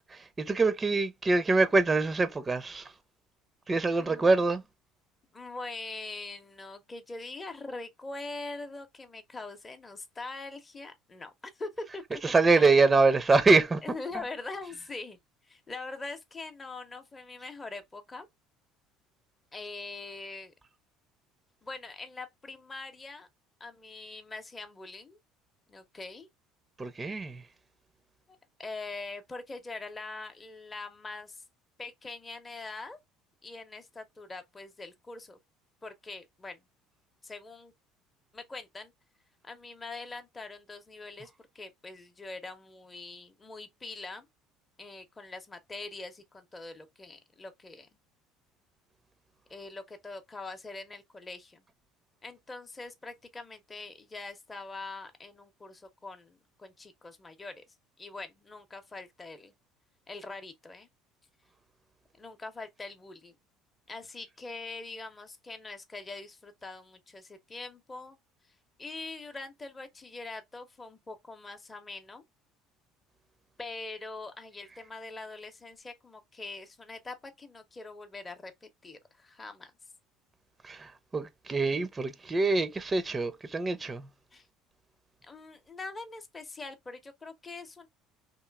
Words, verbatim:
¿Y tú qué, qué, qué- qué me cuentas de esas épocas? ¿Tienes algún recuerdo? Bueno, que yo diga recuerdo que me cause nostalgia, no. Estás alegre de ya no haber estado ahí. La verdad sí. La verdad es que no, no fue mi mejor época. Eh, bueno, en la primaria a mí me hacían bullying, ¿ok? ¿Por qué? Eh, porque yo era la, la más pequeña en edad y en estatura pues del curso. Porque, bueno, según me cuentan, a mí me adelantaron dos niveles porque pues yo era muy, muy pila eh, con las materias y con todo lo que, lo que, eh, lo que tocaba hacer en el colegio. Entonces prácticamente ya estaba en un curso con, con chicos mayores. Y bueno, nunca falta el, el rarito, ¿eh? Nunca falta el bullying. Así que digamos que no es que haya disfrutado mucho ese tiempo. Y durante el bachillerato fue un poco más ameno, pero ahí el tema de la adolescencia como que es una etapa que no quiero volver a repetir jamás. Ok, ¿por qué? ¿Qué has hecho? ¿Qué te han hecho? Mm, nada en especial, pero yo creo que es un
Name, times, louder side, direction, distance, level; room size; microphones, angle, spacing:
voice 1, 0.1-2.9 3.7-4.6 12.2-13.8 26.8-27.4 80.6-84.1, right 3 dB, 25° right, 0.4 m, -25 dB
voice 2, 3.9-4.4 5.3-12.2 12.5-12.8 13.8-15.2 15.4-18.3 19.5-20.5 21.6-23.3 23.6-25.2 25.7-26.3 28.6-31.4 31.8-33.0 33.4-35.4 35.8-36.6 37.2-37.7 38.3-38.9 39.4-44.3 44.8-47.9 49.5-51.6 52.2-57.6 58.0-59.5 60.1-60.9 62.2-63.4 63.9-68.2 68.8-72.2 73.6-79.7 84.3-84.5 85.2-87.9, left 3 dB, 25° left, 0.6 m, -43 dB
2.9 x 2.5 x 2.2 m
hypercardioid pair, 75°, 0 cm